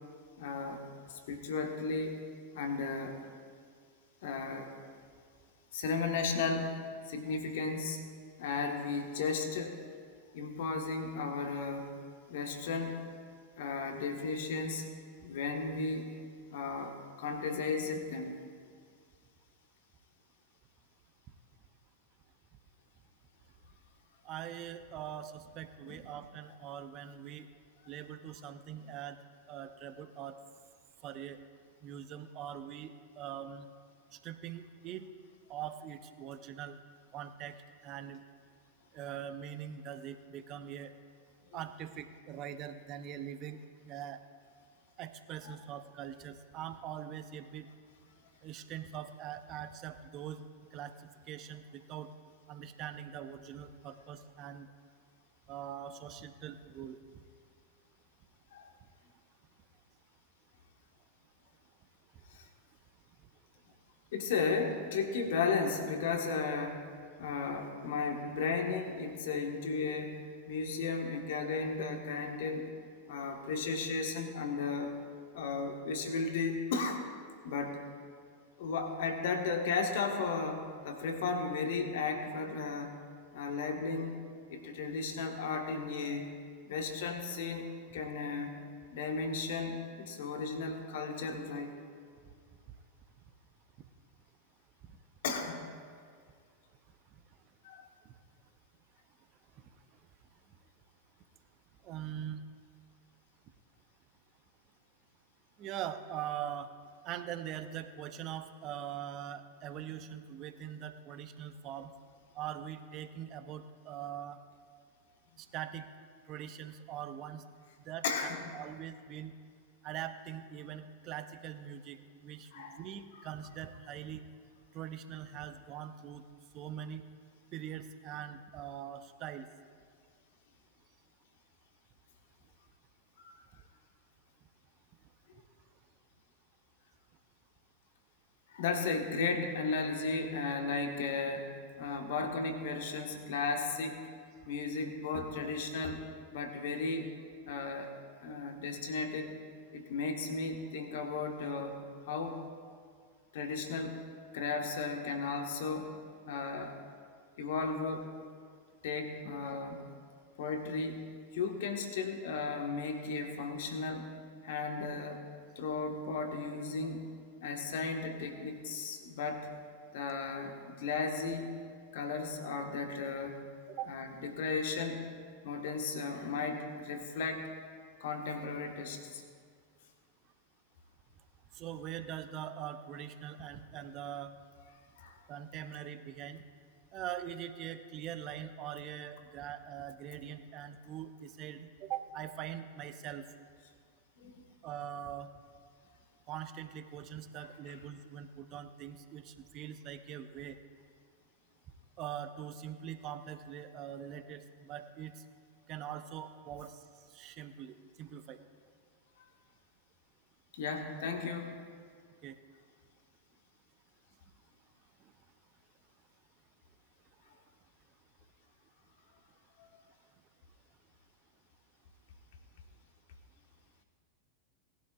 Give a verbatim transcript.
uh, spiritually and uh, uh, ceremonial significance, are we just imposing our uh, Western uh, definitions when we uh, contextualize them? I uh, suspect we often are when we label to something as a tribute art for a museum, or we um, stripping it of its original context and uh, meaning. Does it become a artifact rather than a living uh, expressions of cultures? I'm always a bit hesitant of a- accept those classifications without understanding the original purpose and uh, societal rule. It's a tricky balance because uh, uh, my brain it's uh, into a museum again the content uh, appreciation and uh, uh, visibility, but wha- at that uh, cast of uh, the preform very act for uh, uh, labeling it traditional art in a western scene can uh, dimension its original culture right. Um, yeah, uh, and then there's the question of uh, evolution within the traditional forms. Are we taking about uh, static traditions or ones that have always been adapting? Even classical music, which we consider highly traditional, has gone through so many periods and uh, styles. That's a great analogy, uh, like uh, uh, barcoding versions, classic music, both traditional but very uh, uh, destinated. It makes me think about uh, how traditional crafts uh, can also uh, evolve. Take uh, poetry, you can still uh, make a functional hand uh, throat pot using assigned techniques, but the glassy colors of that uh, uh, decoration mountains uh, might reflect contemporary tastes. So, where does the uh, traditional and, and the contemporary behind? Uh, is it a clear line or a gra- uh, gradient, and who decide? I find myself uh, constantly questions the labels when put on things, which feels like a way uh, to simply complex re- uh, related, but it can also over simply simplify. Yeah, thank you. Okay.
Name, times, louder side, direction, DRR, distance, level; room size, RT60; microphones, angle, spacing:
voice 1, 0.4-0.8 1.1-2.2 2.5-3.2 4.2-4.7 5.7-6.7 7.0-8.1 8.4-9.8 10.3-11.9 12.3-13.0 13.6-14.9 15.2-16.1 16.5-18.4 25.8-26.0 28.8-28.9 58.5-58.7 62.3-62.5 64.1-66.8 67.2-72.7 73.1-74.9 75.3-77.0 77.4-77.8 78.6-82.9 83.3-84.2 84.5-86.3 86.6-88.5 88.9-91.8 95.2-95.8 97.6-97.9 118.0-118.5 122.5-122.8 133.2-133.3 138.5-144.0 144.5-146.0 146.3-147.1 147.5-147.9 148.2-149.4 149.7-151.8 152.1-152.4 153.3-154.0 154.3-156.0 156.3-156.8 157.4-158.1 158.8-159.9 160.4-164.1 164.4-165.3 165.5-167.1 167.4-169.5 169.9-171.5 171.9-173.4 173.9-175.0 175.4-177.5 178.0-179.2 185.0-185.2 194.2-194.4 210.5-211.6 219.6-219.7, left 4 dB, 55° left, 4 dB, 1.4 m, -35 dB
voice 2, 24.2-27.5 27.9-29.2 29.5-30.4 31.0-31.4 31.8-33.7 34.1-35.1 35.5-36.8 37.1-37.6 37.8-38.2 38.9-40.9 41.5-43.6 43.8-44.2 45.0-47.7 48.4-52.1 52.5-54.7 55.5-57.2 92.7-92.8 101.8-102.4 105.6-106.7 107.0-111.9 112.3-114.4 115.4-115.9 116.3-117.4 117.8-118.0 118.5-119.3 119.8-124.2 124.7-126.2 126.5-127.1 127.5-129.5 173.7-173.9 181.5-184.3 185.3-186.4 186.9-193.3 194.6-195.3 196.3-200.6 202.0-205.2 205.7-206.8 207.1-208.4 212.2-212.4 215.0-215.1, right 10 dB, 35° right, 10 dB, 0.8 m, -43 dB
19.0 x 11.5 x 2.5 m, 2.1 s
figure-of-eight pair, 90°, 0 cm